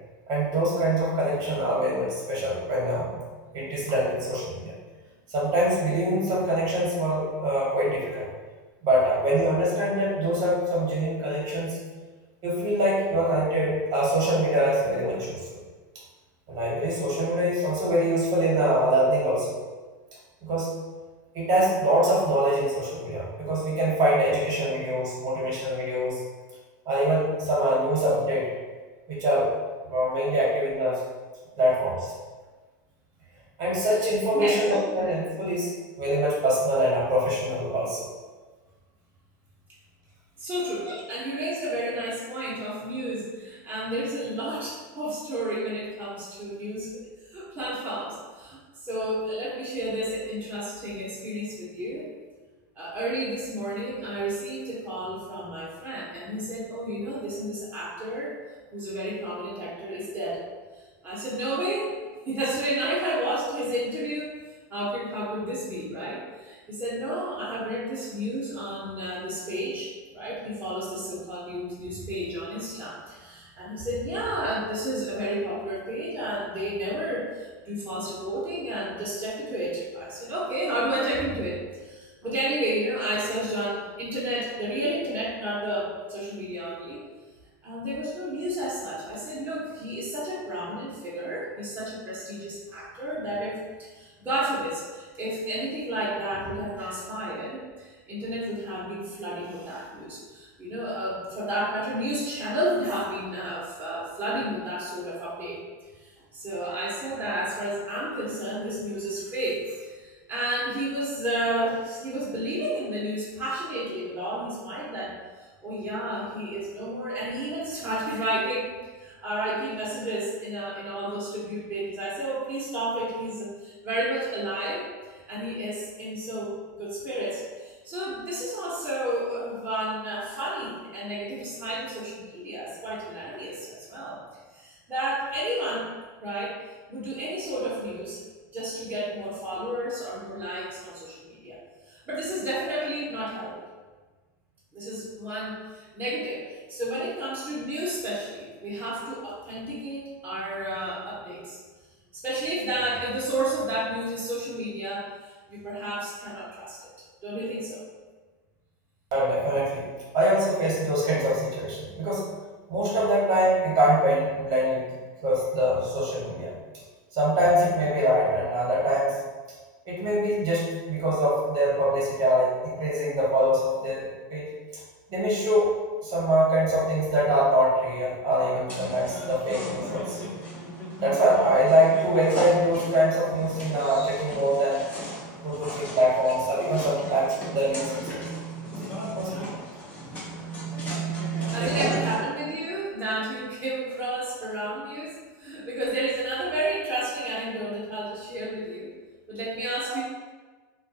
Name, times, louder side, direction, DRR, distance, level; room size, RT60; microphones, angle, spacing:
voice 1, 0.3-3.1 3.5-4.7 5.3-8.2 8.8-11.8 12.4-15.4 16.5-19.6 20.4-20.7 21.3-26.2 26.9-28.5 29.1-29.5 29.8-31.0 31.6-32.1 33.6-35.7 36.0-38.1 159.1-159.9 160.1-162.2 162.7-164.8 165.2-166.5 167.1-169.2 169.9-174.5 175.1-175.7 176.0-180.3 181.0-184.8 185.4-188.2 189.1-189.5 191.6-191.9, equal, 40° right, -5 dB, 1.0 m, -24 dB
voice 2, 40.4-47.0 47.3-52.1 52.8-58.3 58.7-60.4 60.7-61.9 62.2-64.3 64.7-87.0 87.6-105.6 106.0-115.1 115.6-118.7 119.0-134.2 134.5-135.9 136.2-136.6 136.9-138.2 138.5-141.6 141.9-143.6 144.7-151.6 152.1-156.9 157.2-157.8 191.5-198.9 199.3-200.0, right 1 dB, 15° right, -8 dB, 0.8 m, -31 dB
sound 1, 178.7-192.2, right 2 dB, 15° left, 0.7 m, -35 dB
2.3 x 2.2 x 2.8 m, 1.4 s
hypercardioid pair, 115°, 10 cm